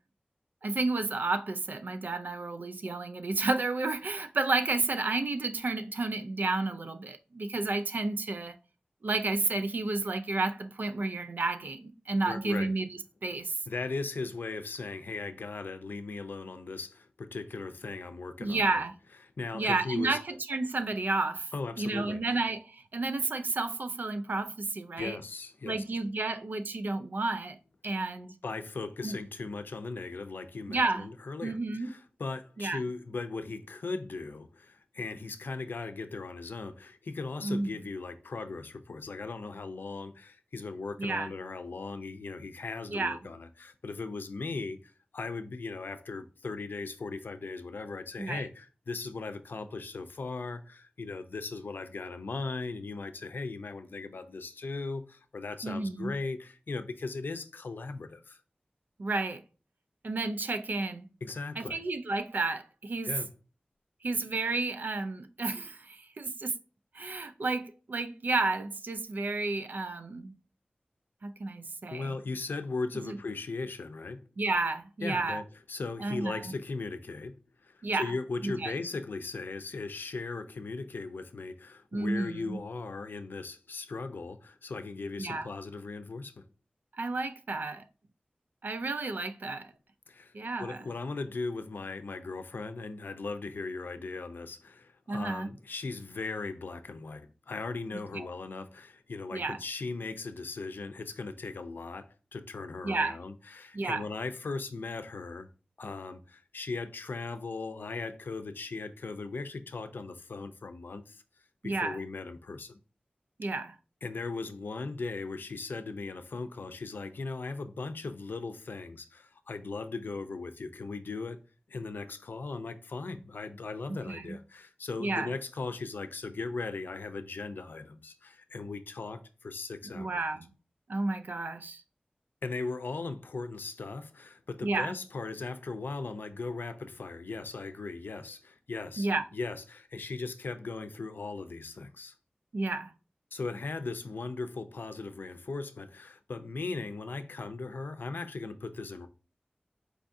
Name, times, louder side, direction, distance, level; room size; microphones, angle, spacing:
voice 1, 0.6-8.6 9.0-13.6 18.4-18.9 19.5-21.5 21.8-25.2 25.6-27.6 27.8-28.3 29.0-29.2 30.7-31.1 31.4-31.9 32.6-32.8 37.4-37.7 41.0-41.3 42.9-43.2 48.2-48.4 55.6-56.1 59.0-59.4 60.0-61.1 61.6-63.1 64.0-66.5 66.9-70.4 71.2-72.2 72.9-73.2 74.4-75.4 76.0-76.5 77.8-78.1 78.4-78.7 81.9-82.6 85.2-85.5 86.9-87.9 88.6-89.7 90.3-90.8 95.1-95.5 98.1-98.3 99.3-99.6 102.8-103.2 103.7-104.1 111.6-112.0 113.4-113.8 123.9-124.4 125.0-125.3 130.0-130.5 130.9-131.8 134.6-134.9 139.0-139.2 142.5-142.9, right 3 dB, 65° right, 0.5 m, -31 dB
voice 2, 12.3-12.7 13.7-18.8 19.4-20.2 21.5-22.2 25.0-25.8 28.4-58.4 61.2-61.8 63.1-63.3 71.9-74.3 75.0-75.4 75.7-86.4 90.1-90.3 90.6-105.5 105.8-111.2 111.6-112.8 114.0-121.4 121.7-130.2 132.4-142.1 143.3-149.1, left 3 dB, 90° left, 0.5 m, -38 dB
4.8 x 2.6 x 3.5 m
wide cardioid pair, 75°, 3 cm